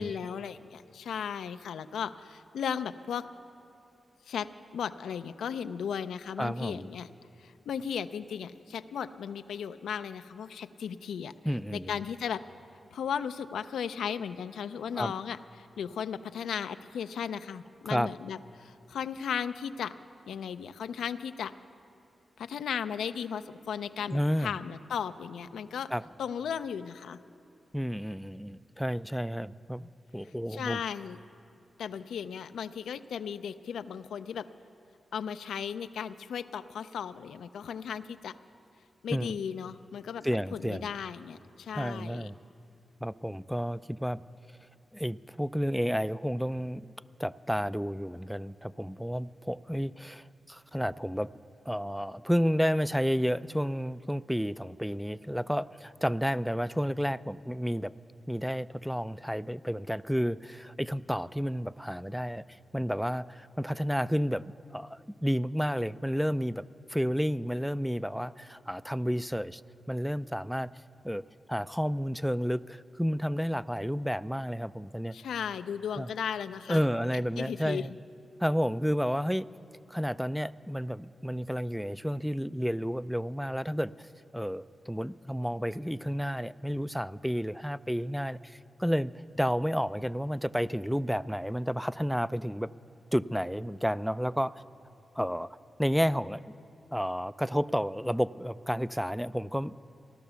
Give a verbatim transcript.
แล้ว อะไรอย่างเงี้ย ใช่ค่ะ แล้วก็เรื่องแบบพวกแชตบอต อะไรอย่างเงี้ย ก็เห็นด้วยนะคะ บครัางบผม ทีอย่างเงี้ย บางทีอะจริง ๆ อะแชตบอตมันมีประโยชน์มากเลยนะคะ พวก ChatGPT อะ อืในกอ ารๆ ๆ ที่จะแบบ เพราะว่ารู้สึกว่าเคยใช้เหมือนกัน ฉันรู้สึกว่าครนับ้องอะ หรือคนแบบพัฒนาแอปพลิเคชันน่ะค่ะ มคันรเหัมือนบ แบบค่อนข้างที่จะ ยังไงดีอะ ค่อนข้างที่จะพัฒนามาได้ดีพอสมควรในการแบบถาาม แล้วตอบ อย่างเงี้ย มันก็ครับ ตรงเรื่องอยู่นะคะ อืม ๆ ๆ ๆ ใช่ ๆ ครับ ครับ โอ้โฮ ใช่ ผม แต่บางทีอย่างเงี้ย บางทีก็จะมีเด็กที่แบบบางคนที่แบบเอามาใช้ในการช่วยตอบข้อสอบ อะไรอย่างเงี้ย มันก็ค่อนข้างที่จะไมอ่ืม ดีเนาะ มันก็แบบเสีวัดผลไม่ยง ได้ อย่างเงี้ย ใชๆ ใช่ ่ ๆ ครับ ผมก็คิดว่า ไอ้พวกเรื่องเอไอก็คงต้องจับตาดูอยู่เหมือนกันครับผม เพราะว่าผม เฮ้ย ข ขนาดผมแบบ เอ่อ เพิ่งได้มาใช้เยอะ ๆ ช่วง ช่วงปี สอง ปีนี้ แล้วก็จำได้เหมือนกันว่าช่วงแรก ๆ แบบ ม มีแบบ มีได้ทดลองใช้ไป ไปเหมือนกัน คือไอ้คำตอบที่มันแบบหามาได้อะ มันแบบว่ามันพัฒนาขึ้นแบบ เอ่อ ดีมาก ๆ เลย มันเริ่มมีแบบฟีลลิง มันเริ่มมีแบบว่า อ่า ทำ รีเซิร์ช มันเริ่มสามารถ เอ่อ หาข้อมูลเชิงลึก คือมันทำได้หลากหลายรูปแบบมากเลยครับผมตอนเนี้ย ใช่ ดูดวครงับ ก็ได้แล้วนะคเอะ อ อะไรแบบเนี้ย ใชChatGPT ่ ครับผม คือแบบว่า เฮ้ย ขนาดตอนเนี้ยมันแบบ มันกำลังอยู่ในช่วงที่ ร เรียนรู้แบบเร็วมาก ๆ แล้วถ้าเกิด เอ่อ สมมุติเรามองไป อีกข้างหน้าเนี่ย ไม่รู้ สาม ปี หรือ ห้า ปีข้างหน้าเนี่ย ก็เลยเดาไม่ออกเหมือนกันว่ามันจะไปถึงรูปแบบไหน มันจะพัฒนาไปถึงแบบจุดไหนเหมือนกันเนาะ แล้วก็ เอ่อ ในแง่ของ เอ่อ กระทบต่อระบบ เอ่อ การศึกษาเนี่ย ผมก็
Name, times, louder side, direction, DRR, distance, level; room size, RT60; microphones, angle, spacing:
voice 1, 0.0-3.3 4.3-7.1 7.4-11.3 11.7-12.4 12.9-19.9 20.3-21.5 22.4-25.9 26.2-27.2 30.2-31.2 31.8-34.5 35.1-38.3 39.0-40.3 40.5-42.3 75.1-76.8 77.4-77.9, left 7 dB, 90° left, 11 dB, 0.4 m, -36 dB
voice 2, 6.4-6.9 11.5-11.9 15.0-15.1 17.9-18.1 24.1-24.6 25.9-26.0 27.7-30.8 39.1-39.4 40.2-40.9 41.7-42.3 43.0-44.2 44.9-46.9 47.2-51.3 51.7-57.9 58.3-62.4 62.7-66.6 66.9-69.6 69.9-70.7 71.0-71.2 71.5-75.2 76.0-76.1 76.7-77.9 78.4-79.5 79.9-84.1 84.3-92.7 93.1-94.6 95.2-95.5 95.8-96.6 96.9-99.8, equal, ahead, 16 dB, 0.3 m, -31 dB
15.5 x 11.5 x 6.9 m, 2.6 s
cardioid pair, 45°, 0 cm